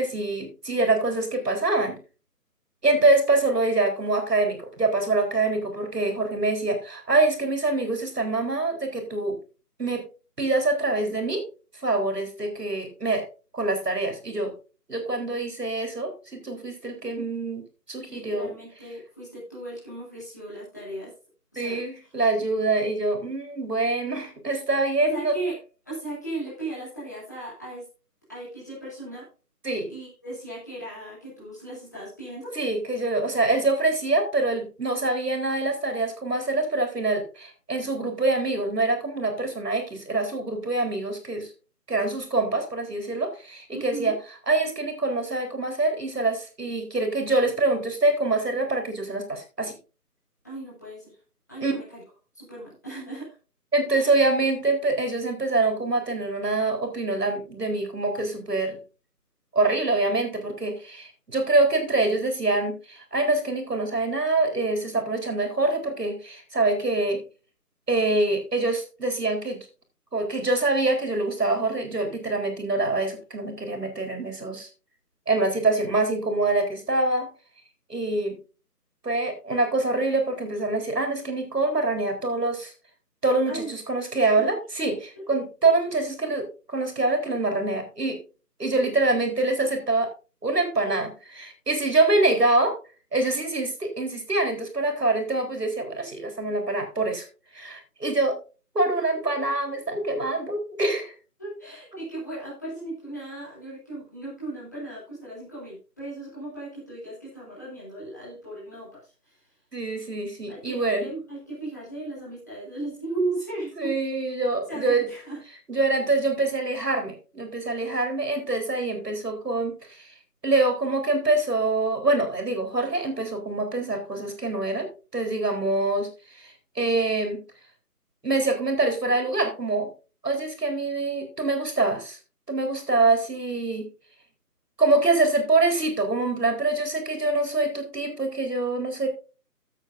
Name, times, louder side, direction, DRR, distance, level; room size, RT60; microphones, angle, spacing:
voice 1, 0.0-2.0 2.8-9.4 9.8-10.0 10.4-11.4 11.8-13.2 13.5-14.5 14.9-18.5 21.6-25.4 29.6-29.9 32.5-41.5 41.9-44.1 44.5-49.7 51.6-51.7 53.7-58.8 59.5-67.2 67.9-69.7 70.1-74.7 75.3-77.3 77.9-78.4 79.0-82.7 83.2-88.2 88.6-90.1 90.4-92.8 93.1-97.3 97.5-98.4 98.7-101.1 109.7-111.1 113.8-115.1 115.7-120.1 120.4-127.4 128.2-129.9 130.2-132.2 132.5-133.9 134.8-139.1, right 2 dB, 75° right, 5 dB, 4.1 m, -25 dB
voice 2, 18.1-21.1 21.5-21.9 25.0-25.6 25.8-27.9 28.3-29.3 29.9-32.5 43.7-44.2 50.4-51.1 51.5-52.0 52.3-53.3 53.9-54.1 83.5-84.5 101.4-109.4 110.5-113.9 114.7-115.4, right 2 dB, 10° left, -9 dB, 3.1 m, -36 dB
16.0 x 8.3 x 2.6 m, 0.33 s
figure-of-eight pair, 180°, 48 cm